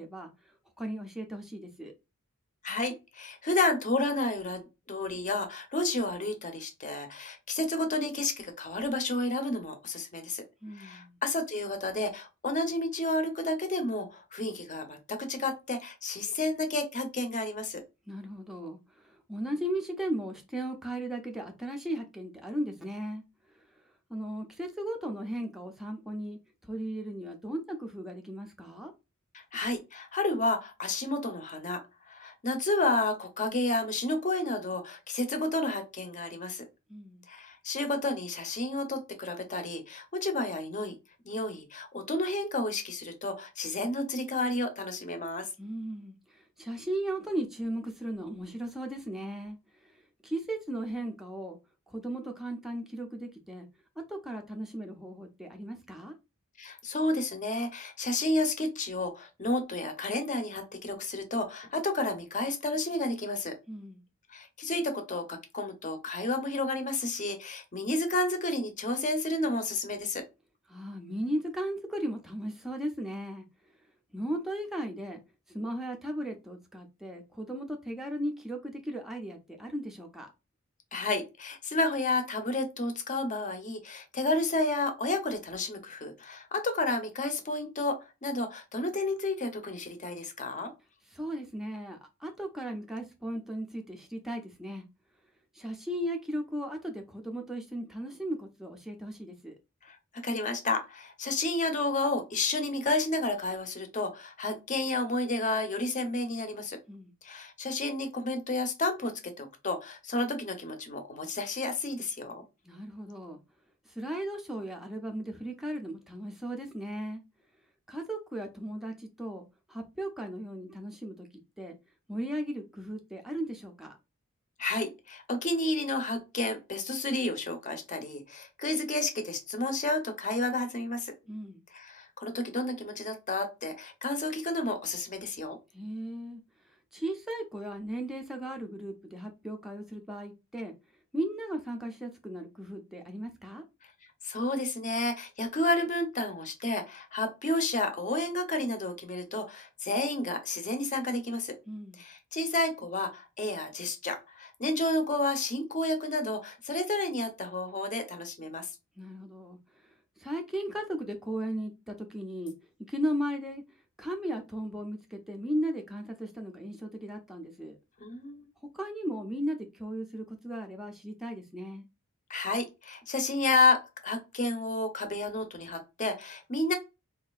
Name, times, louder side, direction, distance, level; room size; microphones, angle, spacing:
voice 1, 0.0-1.9 10.6-11.2 18.1-23.2 24.1-28.9 36.9-37.2 45.6-49.6 49.8-51.6 51.9-53.7 54.0-56.1 63.7-64.0 70.7-73.4 74.1-75.2 75.5-80.3 91.1-94.8 95.5-99.6 106.9-107.1 112.7-113.4 113.9-117.2 117.9-121.3 121.6-121.8 122.1-124.0 131.3-131.6 135.7-136.4 136.7-140.7 141.1-143.6 151.7-152.0 159.0-159.6 159.8-162.5 162.9-163.6 164.0-167.8 168.7-171.8, right 1 dB, ahead, 0.5 m, -36 dB
voice 2, 2.6-10.4 10.7-17.8 29.3-31.8 32.1-36.6 37.3-40.9 41.2-45.4 56.6-63.5 64.3-70.2 80.9-90.7 99.8-106.8 107.2-112.4 124.6-131.1 131.7-135.6 144.2-151.5 152.0-158.7 168.0-168.5 172.3-176.7, left 2 dB, 35° left, 0.8 m, -31 dB
4.0 x 2.7 x 2.3 m
head